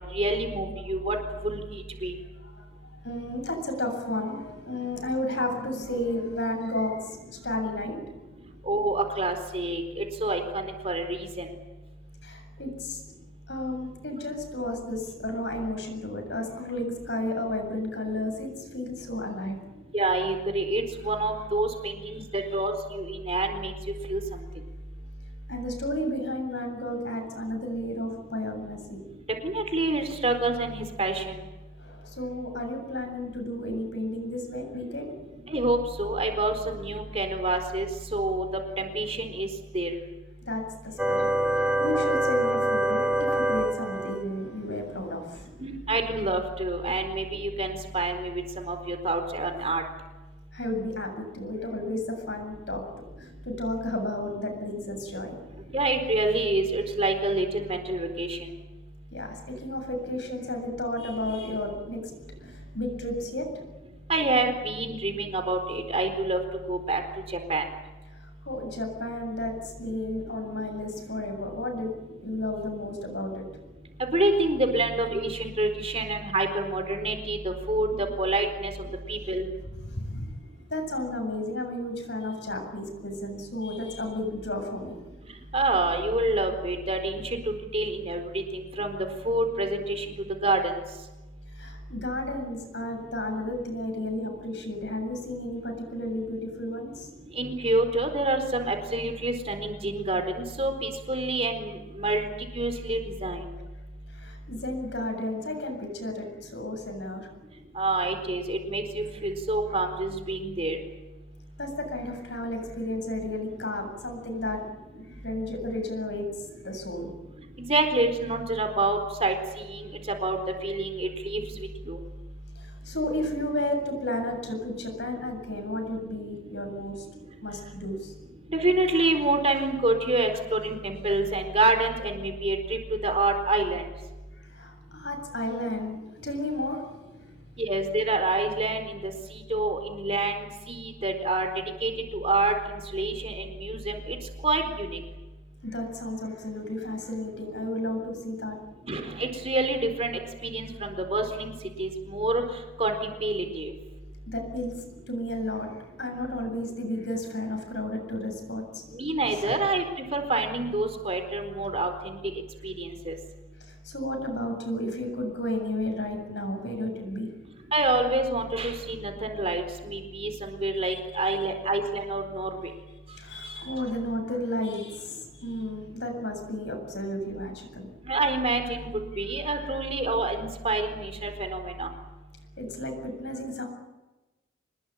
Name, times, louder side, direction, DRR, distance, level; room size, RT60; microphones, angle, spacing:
voice 1, 0.1-1.2 1.4-1.6 2.0-2.1 8.7-11.5 19.9-23.7 24.1-24.2 29.4-31.4 35.5-38.4 38.8-39.5 39.7-39.9 45.6-49.8 55.7-58.5 64.1-66.4 66.7-67.0 67.5-67.6 74.0-78.7 79.1-79.5 85.5-87.4 87.7-89.0 89.2-90.0 90.4-90.8 97.3-102.2 102.5-103.4 107.8-110.8 117.7-119.3 119.7-119.9 120.2-120.4 120.6-121.4 121.9-122.0 128.5-133.8 137.6-139.1 139.5-141.5 141.8-144.2 144.4-145.0 148.9-151.5 151.8-152.4 152.8-152.9 153.2-153.7 158.9-159.8 160.1-162.2 162.6-163.1 167.7-172.5 178.1-178.9 179.2-181.9, right 2 dB, 30° right, 6 dB, 4.3 m, -27 dB
voice 2, 2.4-8.0 12.2-13.0 13.5-19.6 22.1-22.2 22.5-22.6 25.5-29.0 31.8-35.1 40.5-45.5 50.5-52.9 53.2-55.4 59.1-62.1 62.4-63.5 68.1-71.9 72.2-73.4 77.7-78.0 78.8-78.9 79.7-80.3 80.7-85.0 91.5-97.1 104.1-107.3 111.6-114.6 115.1-116.3 116.6-117.1 122.6-127.1 127.4-128.1 134.4-136.9 145.6-148.6 154.3-154.7 155.1-155.7 156.0-158.8 159.3-159.6 163.6-167.3 170.8-171.0 173.1-177.9 179.5-179.8 182.6-183.6, left 1 dB, 70° left, 5 dB, 7.6 m, -33 dB
sound 1, 41.0-44.2, right 1 dB, 5° right, 1.1 m, -25 dB
26.5 x 20.5 x 9.0 m, 1.1 s
head